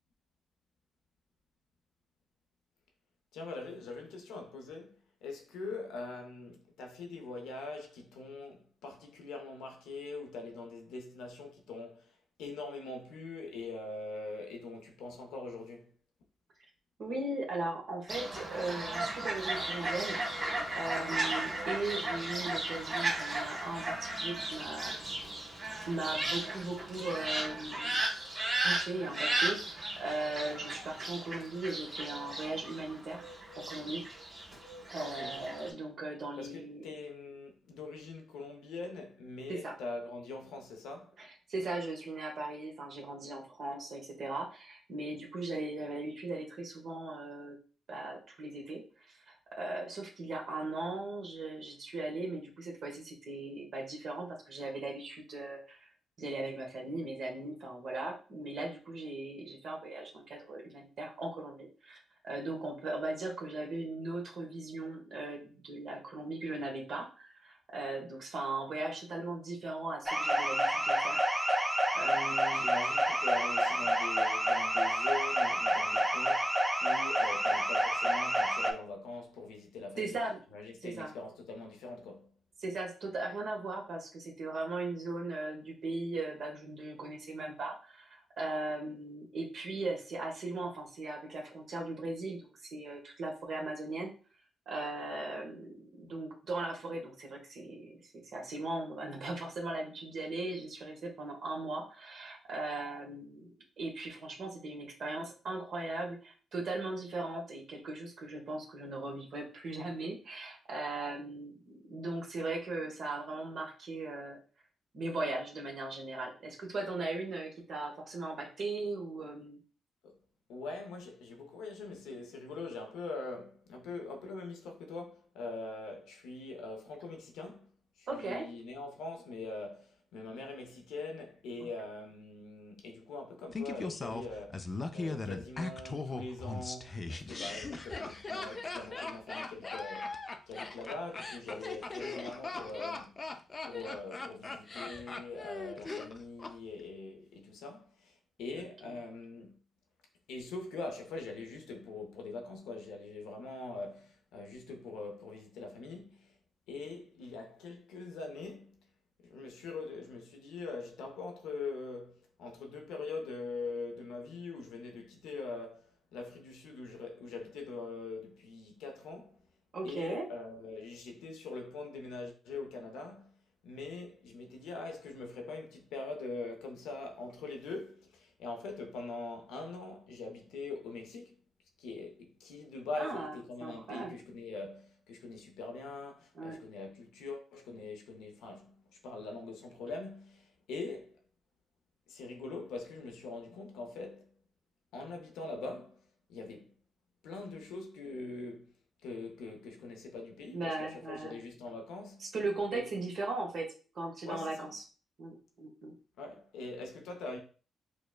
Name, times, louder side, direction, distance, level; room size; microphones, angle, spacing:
voice 1, 3.3-5.0 5.2-12.1 12.4-15.9 35.0-35.4 36.4-41.2 72.0-76.5 76.8-80.2 80.5-82.3 120.0-120.2 120.5-127.7 128.0-140.2 140.5-143.2 143.6-149.6 150.3-156.4 156.7-158.8 159.2-169.4 169.8-173.3 173.6-181.4 181.8-188.7 189.0-191.1 192.1-194.3 194.9-196.0 196.3-196.7 197.2-198.7 199.0-202.3 202.7-202.9 204.3-204.8 206.2-207.4, left 3 dB, 85° left, 0.6 m, -43 dB
voice 2, 17.0-24.9 25.7-28.0 28.6-33.2 33.6-34.0 34.9-36.8 39.5-39.7 41.2-47.6 47.9-48.8 49.1-55.9 56.2-71.2 71.9-72.7 80.0-80.4 80.8-81.1 82.6-94.1 94.7-114.4 114.9-119.6 128.1-128.5 131.6-131.7 148.6-148.9 169.7-170.2 183.0-183.3 183.6-184.1 186.3-186.6 200.5-201.4 202.2-203.7 203.9-204.8 205.2-205.9, right 2 dB, 65° right, 1.1 m, -38 dB
Fowl, 18.1-35.7, right 2 dB, 30° right, 1.4 m, -35 dB
sound 1, 70.1-78.7, equal, 10° right, 0.6 m, -29 dB
Laughter, 133.5-146.5 146.8-146.9, left 3 dB, 40° left, 0.4 m, -39 dB
4.4 x 2.1 x 2.3 m
supercardioid pair, 55°, 0 cm